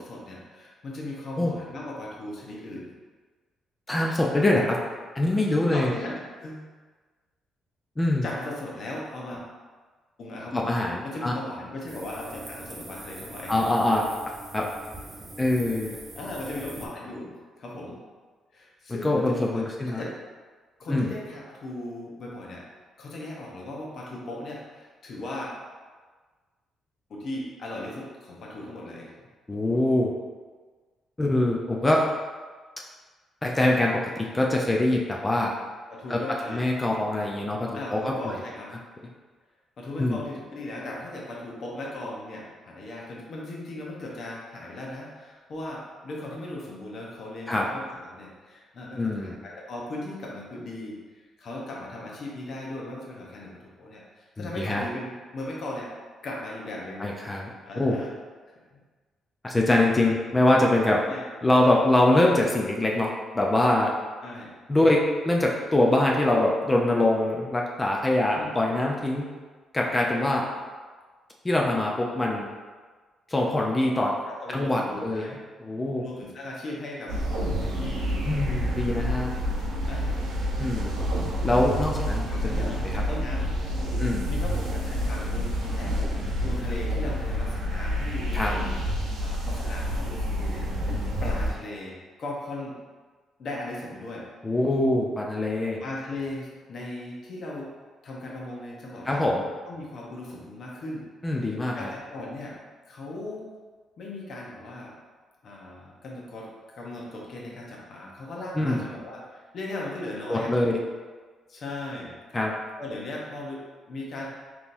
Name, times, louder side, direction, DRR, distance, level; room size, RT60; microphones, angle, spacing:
voice 1, 0.0-2.9 5.7-6.7 8.2-9.4 10.2-10.7 11.0-13.5 15.7-15.8 16.1-18.0 18.5-20.1 20.8-22.6 23.0-25.5 27.1-29.1 35.9-36.6 37.7-38.7 39.8-55.9 56.2-57.1 57.6-58.1 58.7-58.8 61.0-61.5 64.2-64.5 68.4-68.5 74.3-75.4 76.0-78.5 79.8-80.2 82.3-84.0 84.3-88.7 89.2-92.8 93.4-94.3 95.8-97.7 98.0-99.2 99.7-101.1 101.4-102.6 102.8-103.5 104.0-104.9 105.4-106.5 106.7-110.5 111.5-112.1 112.8-114.3, left 1 dB, 55° left, -3 dB, 0.8 m, -38 dB
voice 2, 3.9-4.8 5.1-5.9 8.0-8.3 10.5-11.3 13.5-14.0 14.5-14.6 15.4-15.9 18.9-20.0 20.9-21.1 29.5-30.1 31.2-32.0 33.4-33.9 34.3-35.5 36.1-36.2 36.5-38.3 40.0-40.2 47.5-47.6 49.0-49.4 54.4-54.8 57.0-57.5 57.7-58.0 59.4-61.0 61.4-63.9 64.7-69.2 69.7-70.4 71.4-72.5 73.3-74.1 74.5-75.2 75.6-76.0 78.3-79.3 80.6-80.9 81.4-83.0 84.0-84.2 88.3-88.5 94.4-95.8 99.1-99.4 101.2-101.9 108.5-108.8 110.3-110.8 112.3-112.5, left 1 dB, 20° left, -1 dB, 0.4 m, -23 dB
sound 1, 11.9-16.9, right 2 dB, 35° right, 0.6 m, -43 dB
Portal Idle, 77.1-91.6, equal, 85° right, 0.6 m, -28 dB
3.6 x 2.9 x 2.6 m, 1.4 s
cardioid pair, 90°, 0 cm